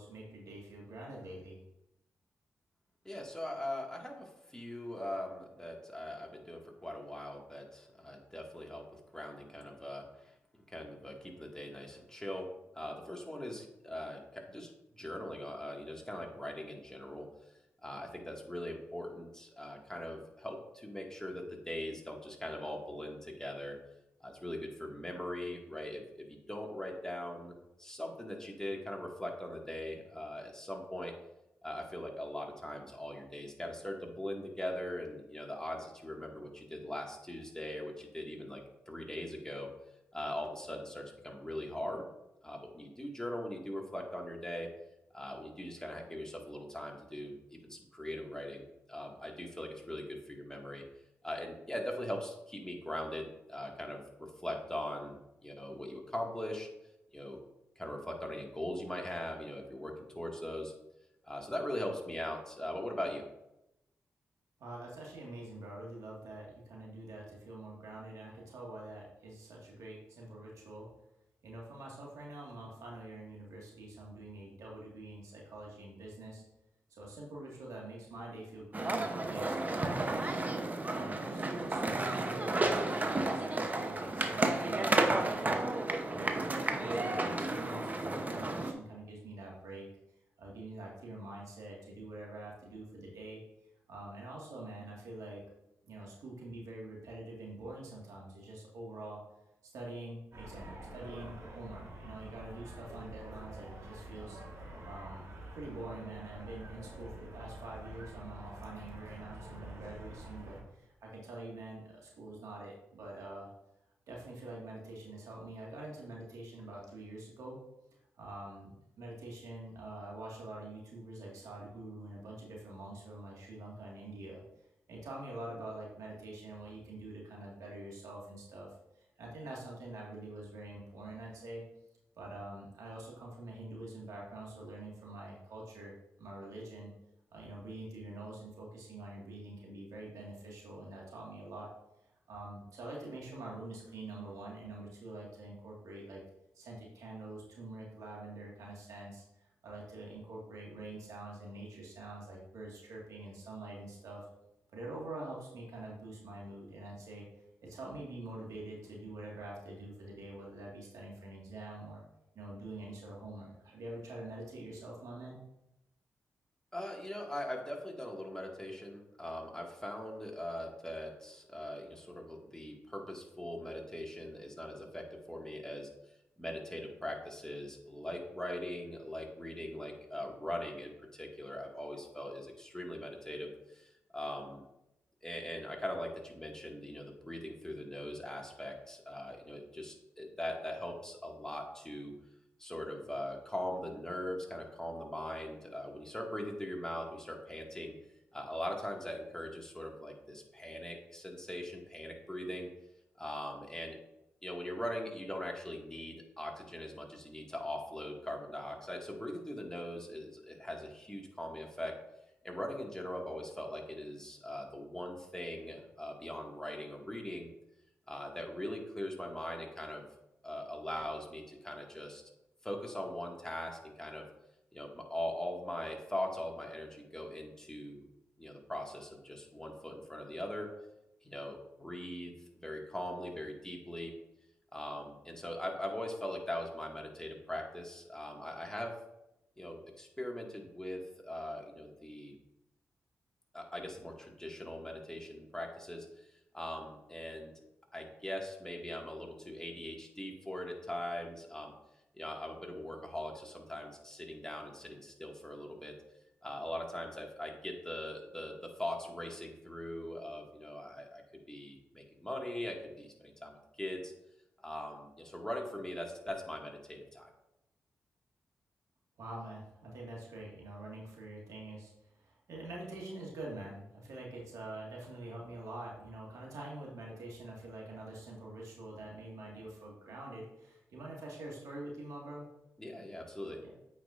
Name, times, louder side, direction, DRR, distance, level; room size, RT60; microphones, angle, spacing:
voice 1, 0.0-1.6 64.6-70.9 71.4-76.4 76.9-80.5 80.9-89.9 90.4-93.4 93.9-95.4 95.8-99.2 99.7-105.2 105.5-113.5 114.1-117.6 118.2-118.7 119.0-124.4 124.9-128.7 129.2-131.6 132.2-135.9 136.2-136.9 137.3-141.7 142.3-146.2 146.6-149.2 149.6-154.3 154.7-157.3 157.6-162.0 162.4-165.4 269.2-271.9 272.2-282.5 283.6-283.7, right 2 dB, 80° right, -2 dB, 1.9 m, -46 dB
voice 2, 3.0-10.1 10.7-17.3 17.8-23.8 24.2-31.1 31.6-39.7 40.1-42.1 42.4-44.7 45.1-50.8 51.2-55.2 55.4-56.7 57.1-57.4 57.8-60.7 61.2-63.3 166.7-175.9 176.4-184.6 185.2-192.1 192.6-197.9 198.3-202.7 203.2-204.0 204.4-212.0 212.4-217.5 218.1-220.0 220.4-222.2 222.6-224.3 224.7-228.1 228.4-230.7 231.2-234.1 234.7-239.0 239.6-242.4 243.5-246.3 246.5-247.5 247.9-251.7 252.1-256.0 256.4-261.2 261.5-264.1 264.6-267.3 282.8-283.6, left 1 dB, 10° left, 0 dB, 2.0 m, -41 dB
sound 1, 78.7-88.7, right 2 dB, 30° right, 0.9 m, -32 dB
sound 2, 100.3-110.6, right 1 dB, 60° right, 1.6 m, -47 dB
8.4 x 5.3 x 2.6 m, 0.87 s
supercardioid pair, 40°, 6 cm